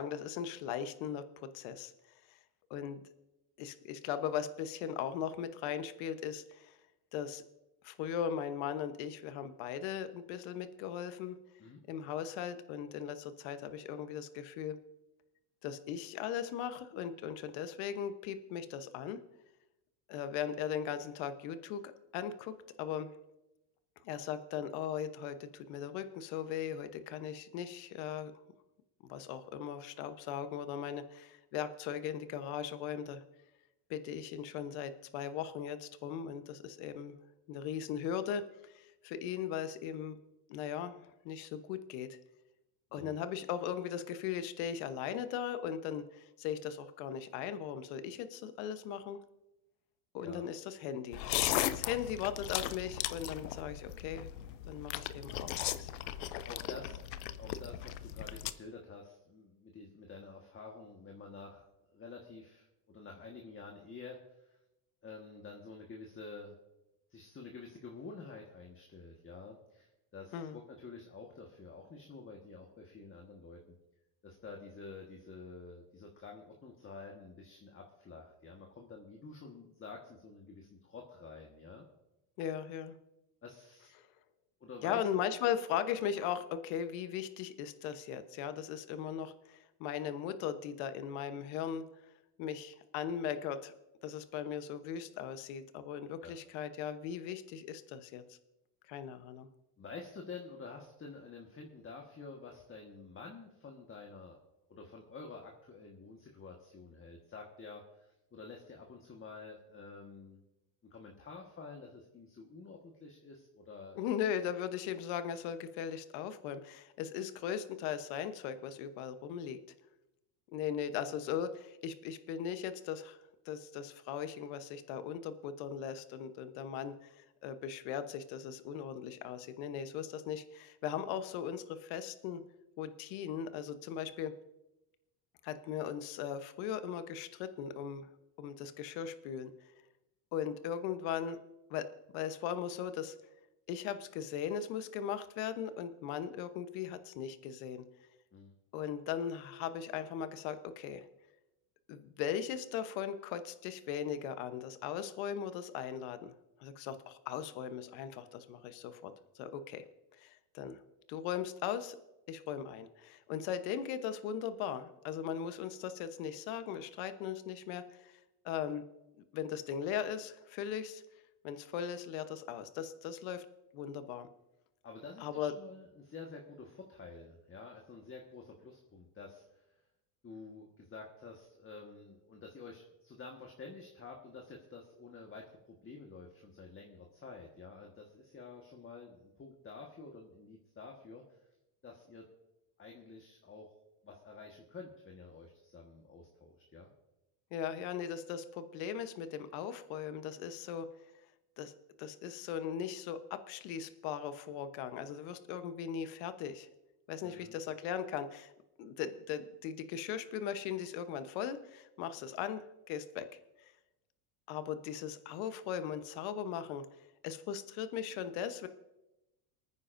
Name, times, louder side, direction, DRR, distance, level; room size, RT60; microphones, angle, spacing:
voice 1, 0.0-1.9 2.3-2.4 2.7-3.0 3.6-6.8 7.1-7.4 7.8-11.4 11.9-14.8 15.6-19.2 20.1-23.1 24.0-28.3 29.1-33.2 33.9-37.2 37.5-40.2 40.5-42.2 42.9-49.2 50.1-51.2 51.7-54.3 54.7-55.9 70.3-70.6 82.4-82.9 84.0-84.1 84.8-91.8 92.4-93.7 94.0-98.4 98.9-99.5 114.0-119.6 120.5-123.2 123.4-132.4 132.8-134.3 135.4-138.1 138.4-139.7 140.3-141.4 141.7-141.9 142.1-143.2 143.7-147.8 148.7-151.1 151.9-156.3 156.6-159.8 160.2-160.8 161.1-162.0 162.3-168.2 168.4-168.8 169.3-171.0 171.4-173.4 173.7-174.3 175.2-175.5 197.5-200.9 201.6-201.7 202.0-206.7 207.1-208.5 208.8-213.3 213.6-213.7 214.5-216.8 217.2-218.7, left 9 dB, 65° left, 10 dB, 1.1 m, -38 dB
sound 1, 51.1-58.5, left 13 dB, 90° left, 0.7 m, -37 dB
voice 2, 56.4-57.0 57.4-64.6 65.0-66.6 67.1-73.7 74.2-81.9 83.4-83.9 84.6-85.1 96.2-96.3 99.8-104.4 104.7-110.4 110.9-114.0 148.3-148.5 174.8-179.6 180.2-185.5 185.8-191.4 191.8-192.2 192.8-193.7 194.0-196.9 207.2-207.6, left 4 dB, 25° left, 1 dB, 1.5 m, -49 dB
29.0 x 9.6 x 2.6 m, 0.95 s
supercardioid pair, 105°, 49 cm